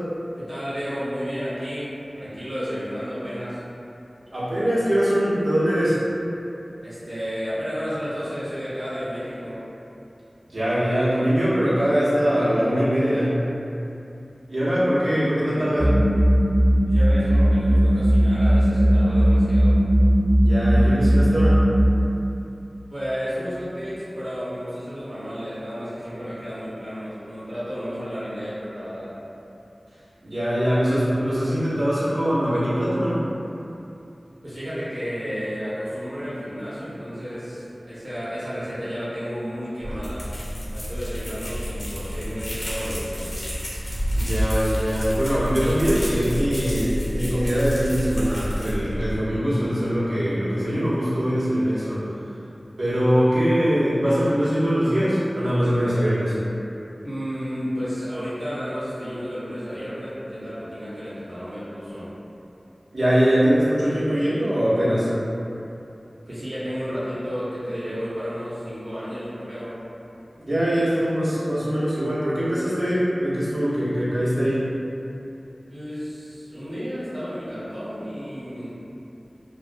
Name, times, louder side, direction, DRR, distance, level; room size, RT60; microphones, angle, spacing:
voice 1, 0.4-3.6 6.8-9.6 16.9-19.8 22.9-29.1 34.4-40.3 40.7-43.4 57.0-62.1 66.3-69.8 75.7-78.8, equal, 60° right, -12 dB, 0.7 m, -32 dB
voice 2, 4.3-6.0 10.5-13.4 14.5-16.0 20.4-21.6 30.2-33.2 44.1-52.0 52.8-56.3 62.9-65.1 70.4-74.7, equal, 90° right, -14 dB, 0.9 m, -22 dB
sound 1, 15.8-21.9, equal, 20° left, 0.5 m, -17 dB
sound 2, 39.8-49.2, equal, 65° left, 0.8 m, -29 dB
2.5 x 2.1 x 2.5 m, 2.8 s
wide cardioid pair, 40°, 0 cm